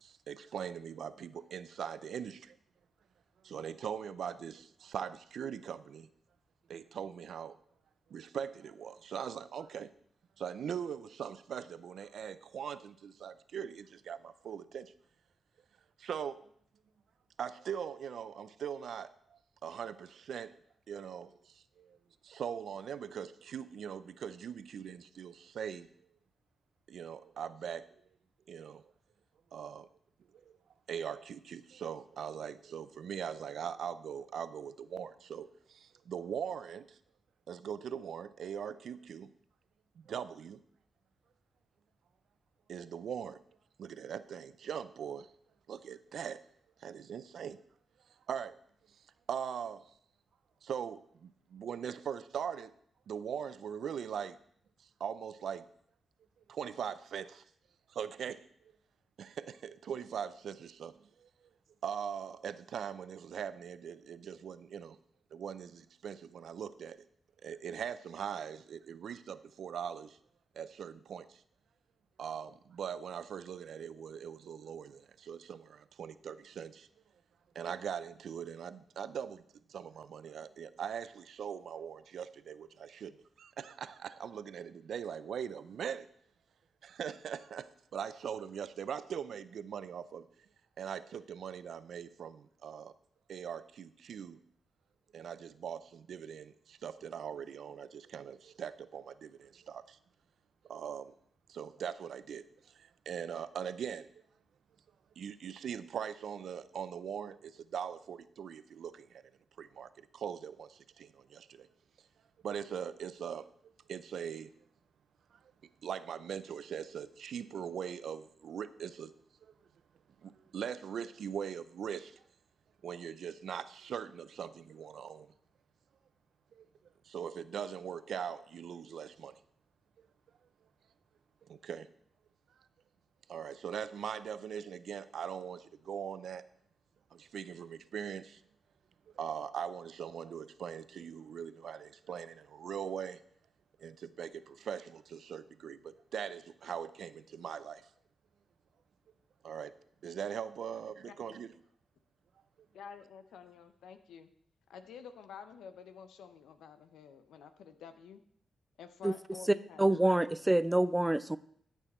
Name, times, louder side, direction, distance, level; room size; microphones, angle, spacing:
voice 1, 0.0-2.6 3.4-6.1 6.7-7.6 8.1-9.9 10.4-14.9 16.0-16.4 17.4-20.5 20.9-22.0 22.2-25.9 26.9-28.0 28.5-28.9 29.5-29.9 30.5-30.6 30.9-37.0 37.5-39.3 40.0-40.6 42.7-43.4 43.8-45.3 45.7-46.4 46.8-47.6 48.3-48.5 48.9-49.9 50.6-52.7 53.1-54.4 54.8-55.7 56.5-57.4 57.9-58.4 59.2-61.3 61.8-65.0 65.3-67.0 67.4-70.2 70.5-71.4 72.2-76.9 77.5-86.1 86.8-90.3 90.8-92.9 93.3-94.4 95.1-100.0 100.6-101.1 101.5-104.1 105.2-109.2 109.6-111.7 112.4-114.5 115.3-115.4 115.8-119.1 119.4-119.5 120.2-122.2 122.8-125.3 126.5-126.7 127.0-129.4 131.4-131.9 133.3-136.4 137.1-138.4 139.1-143.2 143.8-147.9 149.4-149.7 150.0-151.5, right 8 dB, 75° right, 0.5 m, -41 dB
voice 2, 150.7-151.4 152.7-154.3 154.7-158.2 158.8-160.0, left 7 dB, 85° left, 0.8 m, -50 dB
voice 3, 159.8-161.4, right 1 dB, 15° right, 0.5 m, -27 dB
14.0 x 6.3 x 4.4 m
cardioid pair, 60°, 0 cm